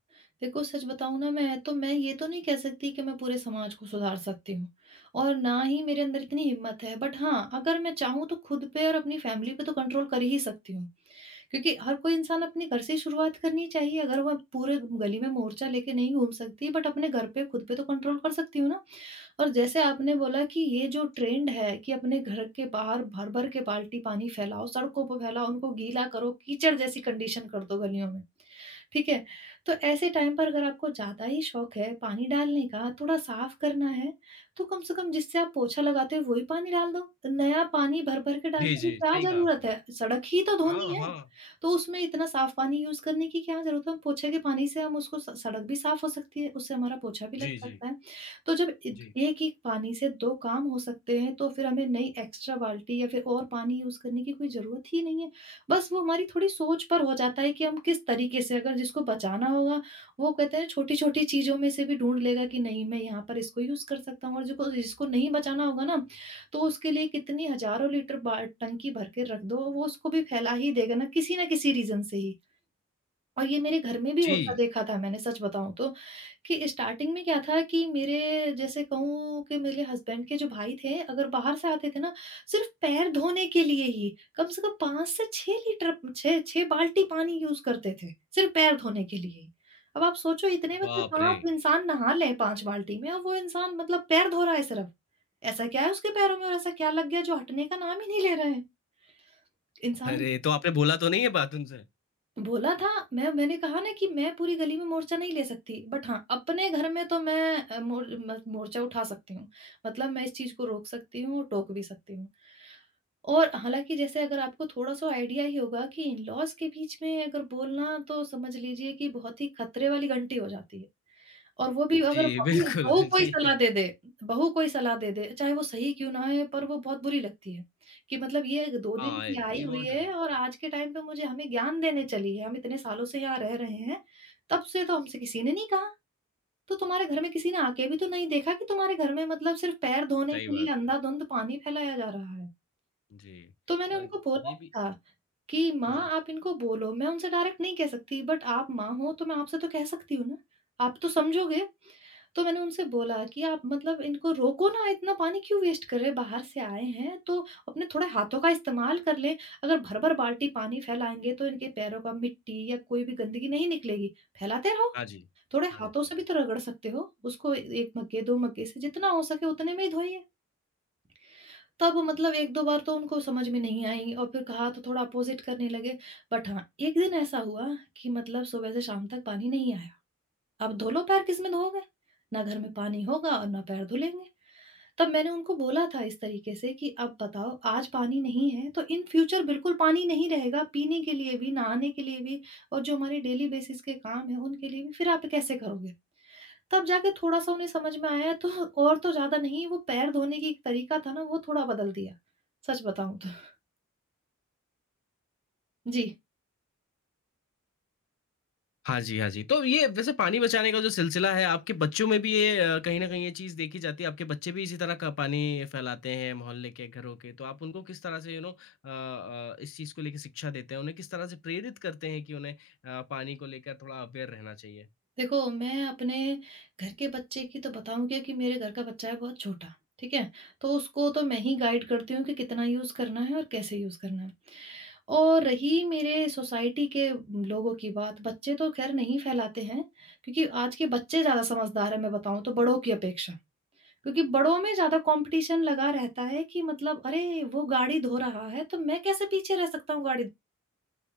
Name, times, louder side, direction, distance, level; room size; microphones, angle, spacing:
voice 1, 0.4-10.9 11.1-28.2 28.5-41.1 41.4-72.3 73.4-89.5 89.9-94.9 95.4-98.6 99.8-100.2 102.4-112.8 113.3-120.9 121.3-123.9 124.2-135.9 136.7-142.5 143.7-144.9 145.5-150.4 150.8-164.1 164.4-164.9 165.5-170.2 171.3-179.9 180.6-181.8 182.3-184.3 184.5-195.9 196.3-202.1 202.7-203.5 205.9-206.1 225.2-243.4 244.0-250.3, right 1 dB, 25° right, 0.6 m, -29 dB
voice 2, 38.6-39.5 40.6-41.3 47.4-47.8 49.0-49.1 74.2-74.6 90.8-91.4 100.0-101.8 122.1-123.5 129.0-130.1 140.3-140.7 143.1-143.5 143.9-144.1 144.4-144.6 146.0-146.1 164.9-165.2 208.8-224.9, left 7 dB, 60° left, 0.3 m, -31 dB
3.4 x 3.3 x 2.3 m
head